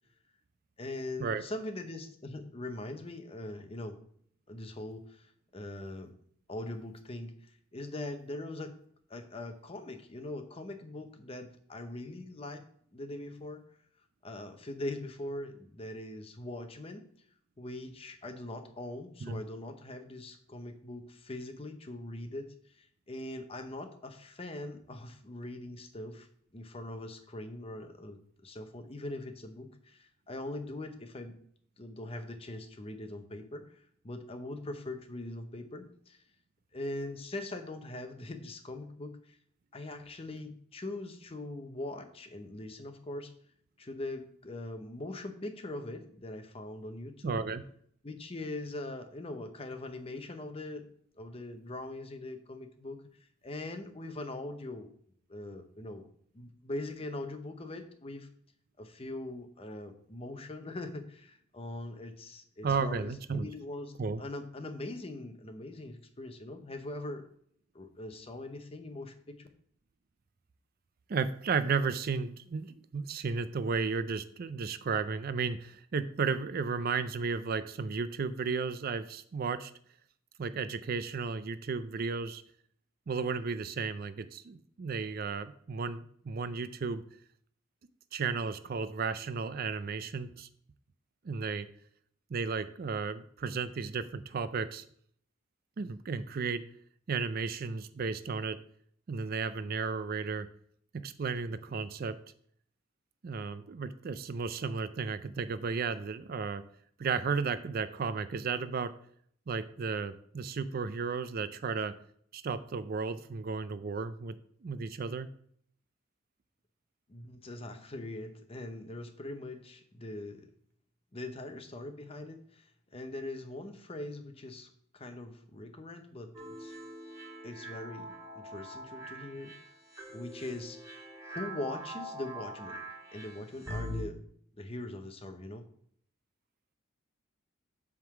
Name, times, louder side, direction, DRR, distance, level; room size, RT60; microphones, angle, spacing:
voice 1, 0.8-4.0 4.5-6.1 6.5-8.7 9.1-12.6 12.9-13.6 14.2-17.1 17.6-26.3 26.5-31.4 31.8-36.2 36.7-39.4 39.7-43.3 43.8-47.4 48.0-50.9 51.2-53.0 53.4-54.9 55.3-56.0 56.3-58.3 58.8-67.3 67.7-69.5 117.1-120.5 121.1-126.7 127.4-129.5 130.1-131.0 131.3-132.8 133.1-134.2 134.6-135.7, left 2 dB, 30° left, 7 dB, 0.7 m, -42 dB
voice 2, 47.2-47.6 62.6-63.5 64.0-64.2 71.1-79.7 80.4-82.4 83.1-87.0 88.1-90.5 91.2-91.7 92.3-94.8 95.8-96.6 97.1-98.6 99.1-100.5 101.0-102.2 103.2-106.6 107.0-108.9 109.5-111.9 112.3-114.4 114.6-115.3, right 5 dB, 45° right, 13 dB, 0.4 m, -34 dB
sound 1, 126.3-134.0, right 1 dB, 15° right, 1.8 m, -43 dB
7.8 x 3.7 x 5.8 m, 0.62 s
head